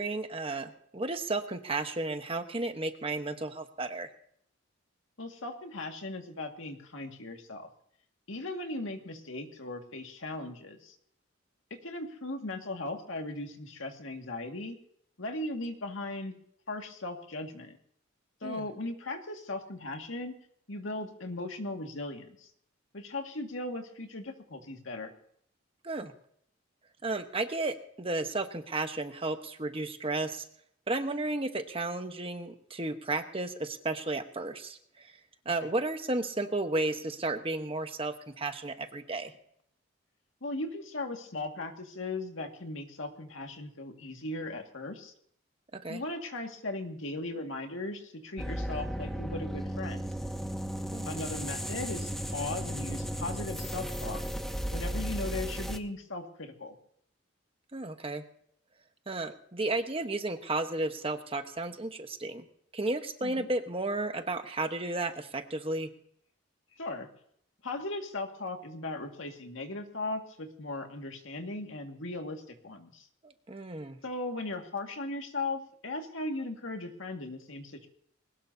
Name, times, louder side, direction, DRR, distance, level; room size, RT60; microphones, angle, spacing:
voice 1, 0.0-4.1 18.4-18.6 25.8-26.1 27.0-30.4 30.9-35.1 35.4-39.3 45.8-46.0 50.9-51.2 57.7-58.2 59.1-62.4 62.7-65.9 73.2-74.0, right 2 dB, 25° right, 7 dB, 1.1 m, -33 dB
voice 2, 5.2-7.7 8.3-11.0 11.8-14.8 15.2-16.3 16.7-17.8 18.4-20.3 20.7-22.5 22.9-25.1 35.6-35.7 40.4-45.1 45.9-50.1 51.1-54.2 54.7-56.8 63.2-63.5 66.8-67.1 67.6-73.1 74.0-77.9, left 2 dB, 70° left, 4 dB, 2.0 m, -38 dB
sound 1, 48.4-55.8, equal, ahead, 0.8 m, -35 dB
21.0 x 19.0 x 2.8 m, 0.67 s
head